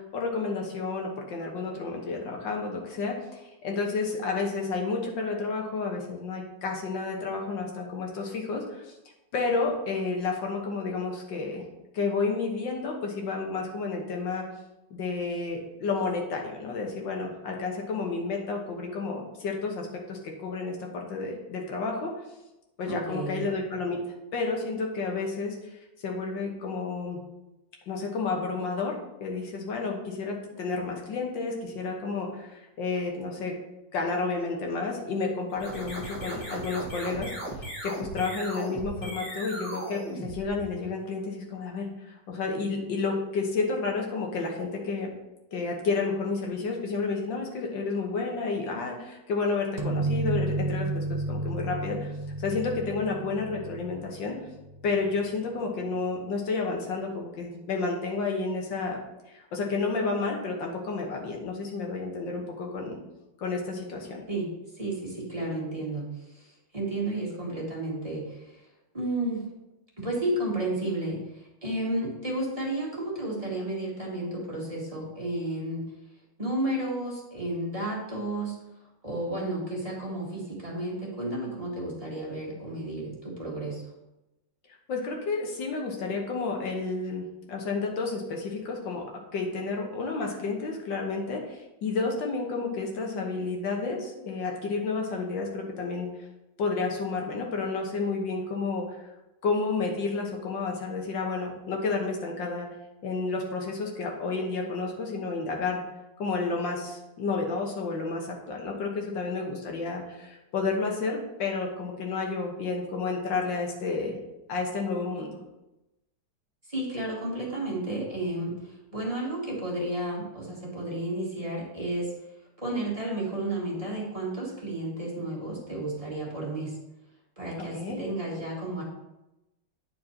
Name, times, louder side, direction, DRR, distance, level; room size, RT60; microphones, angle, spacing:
voice 1, 0.0-8.9 9.3-11.7 11.9-14.5 14.9-22.1 22.8-24.0 24.3-27.2 27.9-33.6 33.9-37.3 37.8-45.1 45.5-52.1 52.4-54.4 54.8-59.0 59.3-63.0 63.4-64.2 84.9-89.0 89.3-96.1 96.6-99.0 99.4-102.7 103.0-105.8 106.2-114.2 114.5-115.4 127.7-128.0, left 4 dB, 80° left, 1 dB, 1.9 m, -31 dB
voice 2, 22.8-23.5 64.3-68.6 68.9-69.4 70.0-75.8 76.4-78.5 79.0-83.8 116.7-122.1 122.6-126.7 127.4-128.8, right 1 dB, 20° right, -5 dB, 1.5 m, -32 dB
sound 1, 35.5-41.0, right 1 dB, 40° left, 3.1 m, -37 dB
sound 2, 49.8-55.3, right 2 dB, 60° right, 0.6 m, -32 dB
9.4 x 4.4 x 4.4 m, 0.95 s
omnidirectional pair, 2.0 m